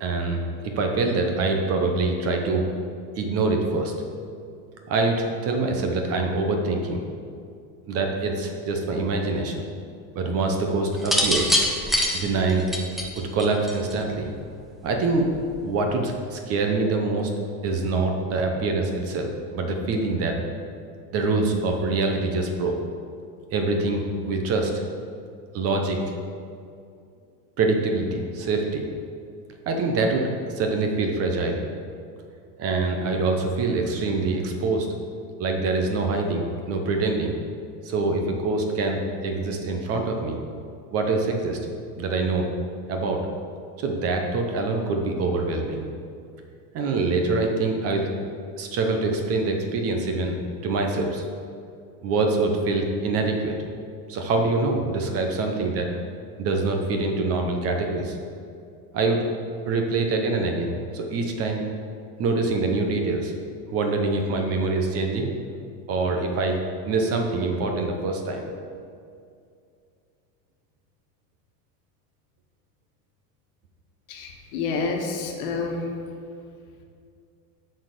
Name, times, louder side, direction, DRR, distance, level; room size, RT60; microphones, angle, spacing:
voice 1, 0.0-2.6 3.2-3.9 4.9-7.0 7.9-9.6 10.1-11.5 12.0-12.7 13.2-14.3 14.8-15.3 15.6-17.3 17.6-20.4 21.1-22.8 23.5-24.7 25.5-26.0 27.6-28.9 29.7-31.6 32.6-34.9 35.4-37.3 37.8-40.4 40.9-41.6 42.0-42.5 42.9-43.2 43.8-45.8 46.7-48.1 48.6-50.4 50.6-51.2 52.0-53.6 54.1-55.9 56.4-58.2 58.9-59.3 59.7-61.6 62.2-63.3 63.7-65.3 65.9-66.6 66.9-68.6, right 3 dB, 30° right, 3 dB, 0.8 m, -25 dB
sound 1, 11.0-14.1 15.2-15.6, left 1 dB, ahead, 0.4 m, -24 dB
voice 2, 74.1-75.9, left 4 dB, 65° left, 2 dB, 1.4 m, -28 dB
7.6 x 4.4 x 6.5 m, 2.3 s
supercardioid pair, 145°, 47 cm